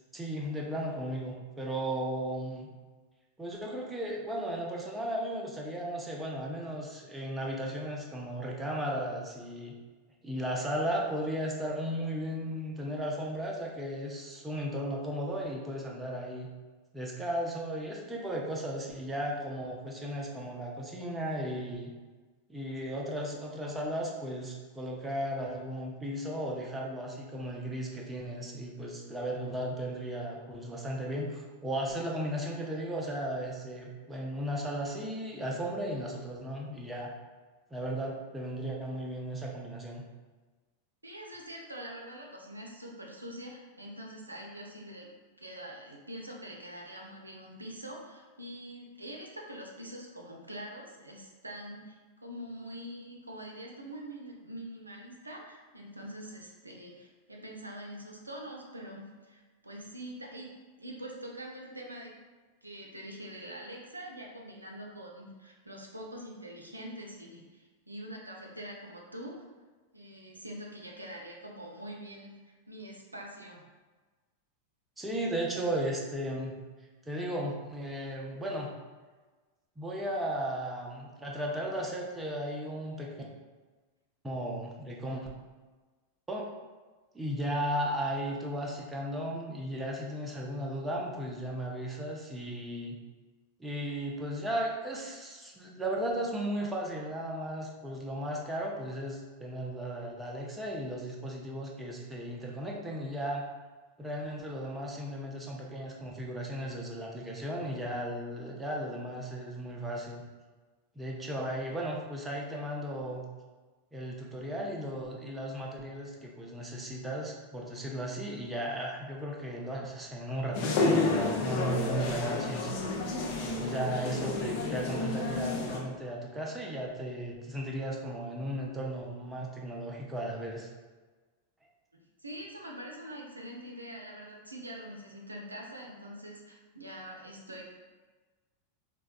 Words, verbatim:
Sí, de plano conmigo, pero mm, pues yo creo que, bueno, en lo personal a mí me gustaría, no sé, bueno, al menos en habitaciones como recámaras y, y la sala podría estar muy bien tener alfombras, ya que es un entorno cómodo y puedes andar ahí descalzo y ese tipo de cosas. Y ya como cuestiones como la cocina y, y otras, otras salas, pues colocar algún piso o dejarlo así como el gris que tienes y pues la verdad vendría pues bastante bien. O hacer la combinación que te digo, o sea, este, en una sala sí, alfombra y en las otras no. Y ya, la verdad, te vendría muy bien esa combinación. Sí, eso es cierto, la verdad la cocina es súper sucia, entonces ahí yo sí le queda, eh, pienso que le quedaría muy bien un piso y he visto que los pisos como claros están como muy, como dirías tú, muy min- minimalista, entonces este he pensado en esos tonos, pero pues sí, ta- y, y pues tocando el tema de que te dije de la Alexa, ya combinando con los focos inteligentes y, y una cafetera como tú. Eh, siento que ya quedaría como muy bien mi espacio. Sí, de hecho, este, te digo, eh, bueno, voy a, a tratar de hacerte ahí un pequeño de cómo y ya ahí tú vas checando y ya si tienes alguna duda, pues ya me avisas y, y pues ya es, la verdad es muy fácil, nada más, pues lo más caro pues es tener la, la Alexa y los dispositivos que se interconecten y ya realmente lo demás simplemente son pequeñas configuraciones desde la aplicación y ya, el- ya lo demás es muy fácil. De hecho, ahí, bueno, pues ahí te mando el tutorial y, lo, y los materiales que pues necesitas, por decirlo así, y ya yo creo que lo haces en un ratito y ya no, no le pones ganancias. Y pues ya eso te, te completaría totalmente a tu casa y ya te, te sentirías como en un entorno más tecnológico a la vez. Sí, eso me parece una excelente idea. La verdad, sí, ya lo necesito en casa, entonces ya estoy.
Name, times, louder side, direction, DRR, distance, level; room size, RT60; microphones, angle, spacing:
voice 1, 0.1-2.7 3.4-9.7 10.2-16.5 16.9-21.9 22.5-37.1 37.7-40.0 75.0-76.6 77.1-78.7 79.8-83.1 84.2-85.3 86.3-86.4 87.1-93.0 93.6-103.4 104.0-110.2 111.0-113.2 113.9-122.8 123.4-130.7, right 1 dB, 10° right, -2 dB, 0.5 m, -35 dB
voice 2, 41.0-45.1 45.4-60.5 60.8-62.1 62.6-69.4 69.9-72.3 72.7-73.7 131.9-137.7, right 1 dB, 80° right, -1 dB, 0.4 m, -44 dB
sound 1, 120.5-125.8, left 3 dB, 45° left, 0.5 m, -30 dB
4.1 x 2.2 x 2.3 m, 1.3 s
figure-of-eight pair, 90°, 0 cm